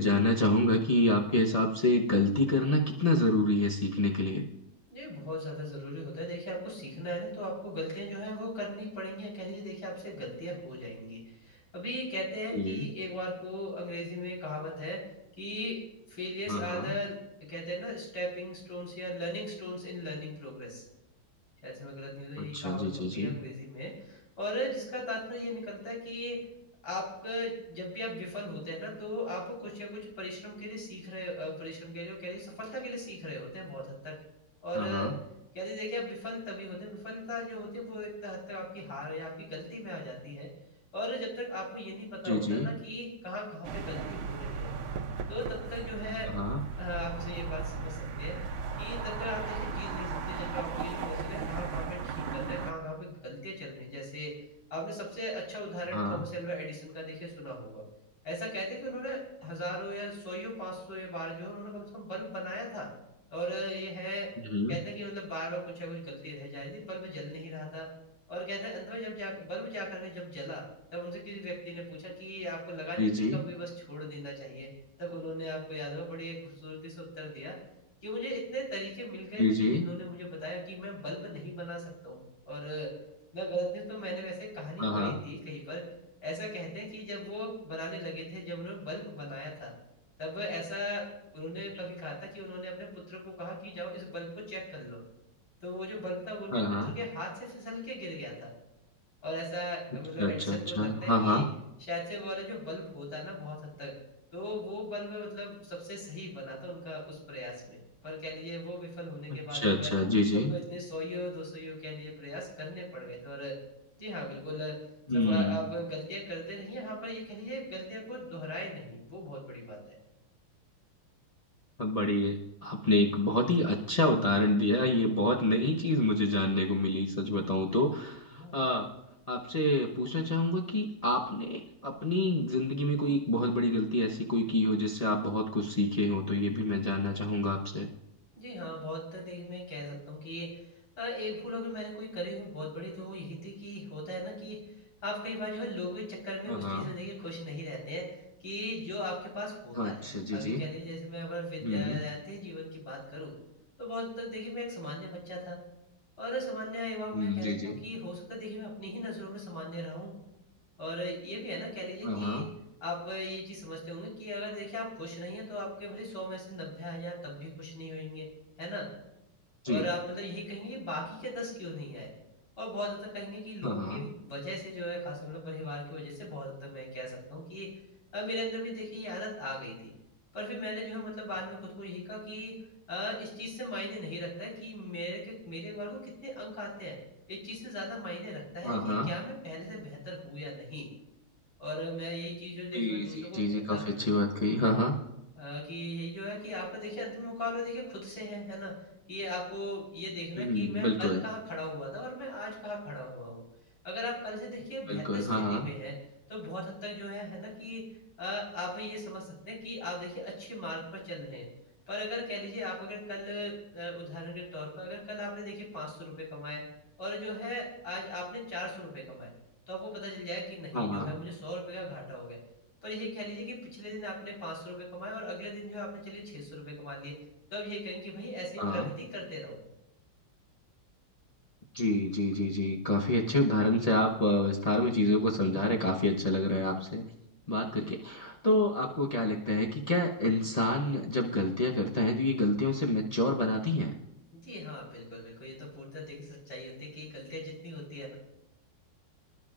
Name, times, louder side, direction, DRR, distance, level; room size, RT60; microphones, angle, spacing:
voice 1, 0.0-4.5 12.5-12.9 16.5-16.9 22.4-23.3 34.7-35.1 42.2-42.7 46.3-46.6 55.9-56.2 64.5-64.8 73.0-73.4 79.4-79.8 84.8-85.2 96.5-96.9 100.2-101.5 109.3-110.5 115.1-115.6 121.8-128.9 129.3-137.9 146.5-146.9 149.8-150.6 151.6-152.0 157.1-157.8 162.0-162.4 169.6-169.8 173.6-174.1 188.6-189.1 192.7-195.0 200.4-201.2 204.9-205.7 220.7-221.1 228.6-228.9 231.7-237.0 237.5-243.9, left 1 dB, 85° left, 0 dB, 0.3 m, -28 dB
voice 2, 4.9-15.0 15.4-15.8 16.1-20.8 21.6-26.5 26.8-34.2 34.6-35.1 35.5-40.5 40.9-44.7 45.3-46.3 46.8-48.5 48.8-54.3 54.7-57.8 58.2-62.9 63.3-64.3 64.7-67.9 68.3-70.6 70.9-74.7 75.0-77.6 78.0-82.2 82.5-82.9 83.3-85.9 86.2-89.7 90.2-95.0 95.6-98.5 99.2-101.4 101.9-104.0 104.3-107.8 108.0-109.9 110.3-113.6 114.0-114.8 115.1-119.9 128.3-128.7 138.3-153.3 153.8-155.6 156.2-160.1 160.8-162.5 162.8-168.3 168.6-168.9 169.7-172.1 172.6-177.7 178.1-179.9 180.3-182.6 182.9-187.0 187.3-190.9 191.6-194.1 195.4-198.7 199.1-203.4 203.8-206.0 206.3-207.9 208.2-211.5 211.9-216.6 217.0-219.3 219.7-222.4 222.8-227.2 227.5-229.6 244.3-248.1, equal, 70° left, -2 dB, 5.0 m, -38 dB
sound 1, 43.6-52.7, right 5 dB, 75° right, 1.7 m, -36 dB
25.0 x 11.5 x 2.5 m, 0.86 s
omnidirectional pair, 2.4 m